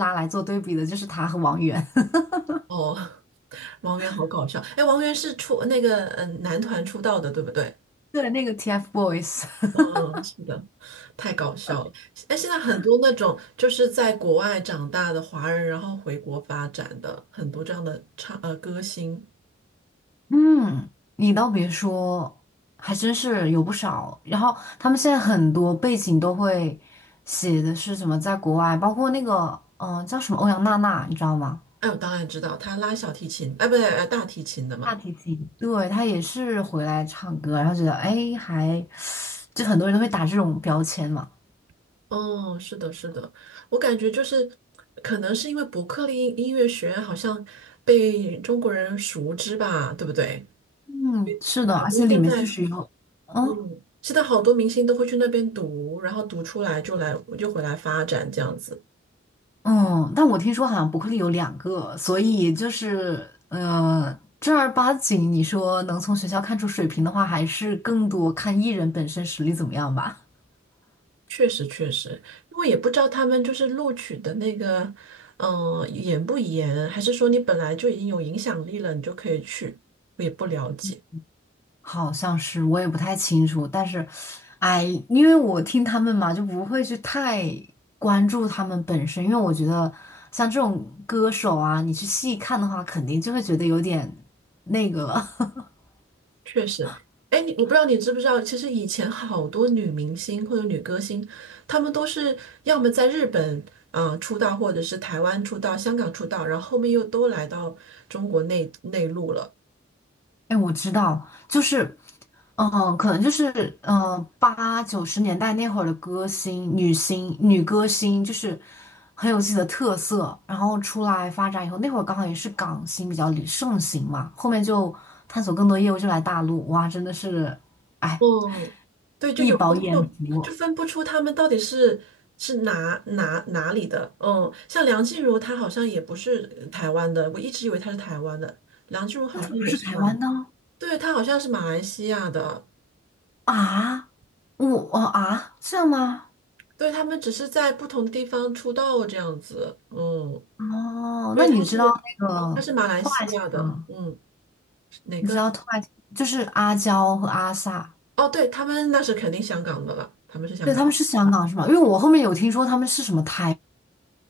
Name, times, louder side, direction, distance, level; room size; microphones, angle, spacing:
voice 1, 0.0-2.6 4.0-4.2 8.1-10.2 11.7-11.8 12.7-12.8 20.3-20.9 21.2-22.3 22.8-26.8 27.3-31.6 34.8-41.3 50.9-52.8 53.3-53.6 59.6-70.2 80.8-81.2 81.8-87.7 88.0-94.2 94.7-95.7 96.9-97.0 110.5-112.0 112.6-127.6 128.0-128.2 129.4-130.5 139.3-140.5 143.5-144.1 144.6-146.3 150.6-152.6 153.0-153.8 155.2-155.8 156.1-157.9 160.7-163.5, left 2 dB, 15° left, 0.3 m, -23 dB
voice 2, 2.7-3.2 3.5-7.7 9.7-19.3 31.8-34.9 42.1-44.5 45.0-50.5 51.3-51.4 51.8-52.5 53.4-53.8 54.0-58.8 71.3-79.8 80.2-81.0 96.5-97.0 97.3-109.5 128.2-128.7 129.2-130.1 130.4-132.1 132.4-138.6 138.9-140.2 140.8-142.6 146.8-150.4 151.4-151.9 152.6-154.2 155.1-155.4 158.2-160.8, right 5 dB, 80° right, 0.4 m, -24 dB
3.0 x 2.1 x 2.8 m
head